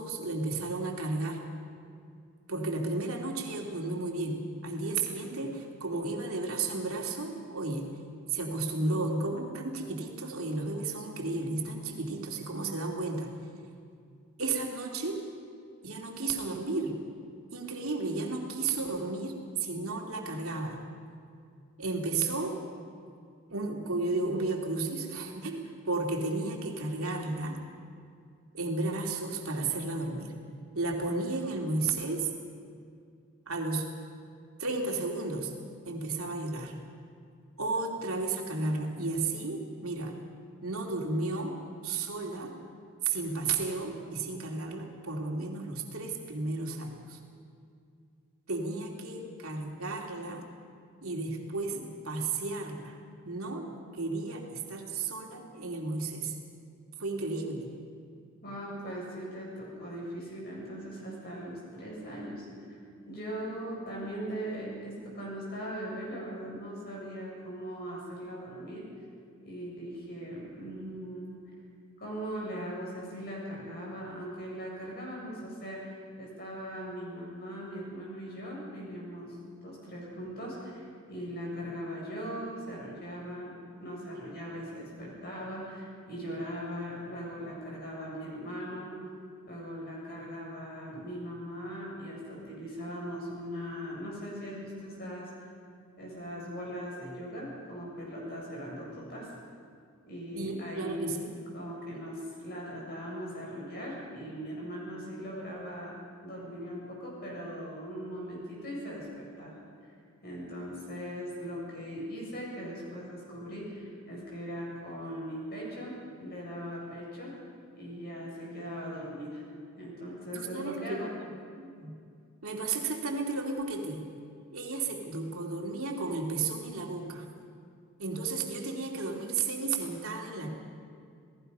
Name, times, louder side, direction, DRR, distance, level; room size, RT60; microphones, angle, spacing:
voice 1, 0.0-1.4 2.5-7.9 8.3-13.3 14.4-15.2 15.8-17.0 17.5-20.8 21.8-22.6 23.5-27.6 28.5-30.3 30.7-32.3 33.5-33.8 34.6-35.5 35.8-36.8 37.6-40.2 40.6-41.6 41.8-42.6 43.0-47.2 48.5-50.4 51.0-53.0 53.2-56.3 57.0-57.7 100.3-101.3 120.3-121.3 121.6-121.9 122.4-124.1 124.5-127.3 128.0-130.5, right 3 dB, 75° right, 1 dB, 2.9 m, -33 dB
voice 2, 58.4-62.8 63.1-68.8 69.4-71.4 72.0-79.3 79.6-88.9 89.4-95.5 96.0-99.3 100.1-101.2 101.5-106.0 106.2-109.9 110.2-115.9 116.2-117.3 117.7-119.4 119.8-121.1, equal, 45° left, -3 dB, 7.6 m, -40 dB
28.5 x 18.0 x 5.6 m, 2.4 s
head